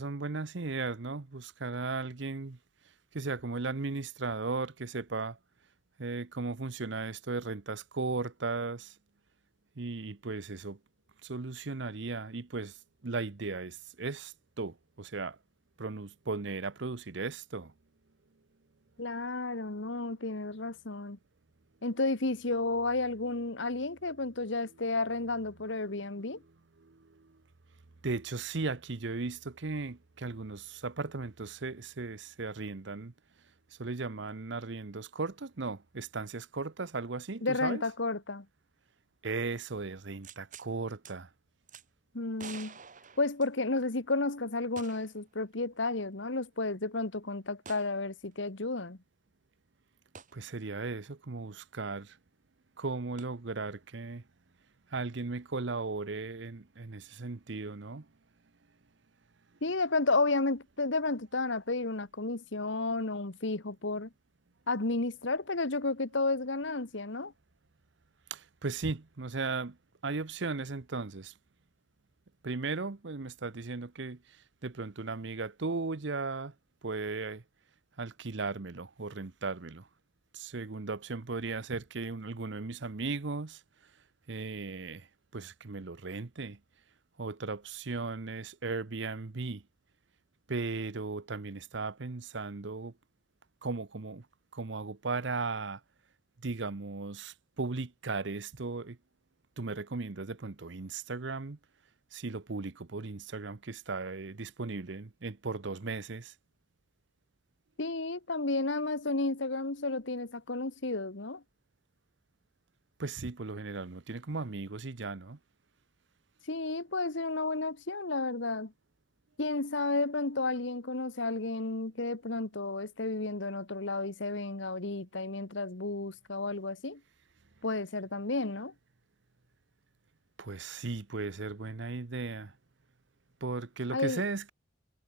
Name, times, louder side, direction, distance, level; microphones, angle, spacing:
voice 1, 0.0-2.6 3.1-5.4 6.0-8.9 9.8-10.8 11.2-12.8 13.0-15.4 15.8-17.7 26.8-27.3 28.0-33.1 33.8-37.8 39.2-41.3 50.3-52.2 52.8-54.2 54.9-58.1 68.3-69.8 70.0-71.3 72.4-74.2 74.6-76.5 76.8-77.4 78.0-79.9 80.3-83.6 84.3-85.1 85.3-86.6 87.2-89.6 90.5-92.9 93.6-94.3 94.5-95.8 96.4-99.0 99.6-101.6 102.1-106.3 113.0-115.4 130.4-132.5 133.4-134.5, right 3 dB, 60° right, 0.8 m, -36 dB
voice 2, 19.0-21.2 21.8-26.4 37.4-38.5 42.1-42.8 43.2-49.0 59.6-64.1 64.7-67.3 107.8-111.4 116.5-118.7 119.4-127.0 127.6-128.7 133.9-134.2, left 3 dB, 60° left, 1.5 m, -32 dB
sound 1, 40.2-40.7 41.0-41.1 41.7-41.8 42.4-43.9 44.8-45.2 45.5-45.6 47.6-47.9 50.1-50.3 53.2-53.3, right 6 dB, 40° right, 2.5 m, -49 dB
head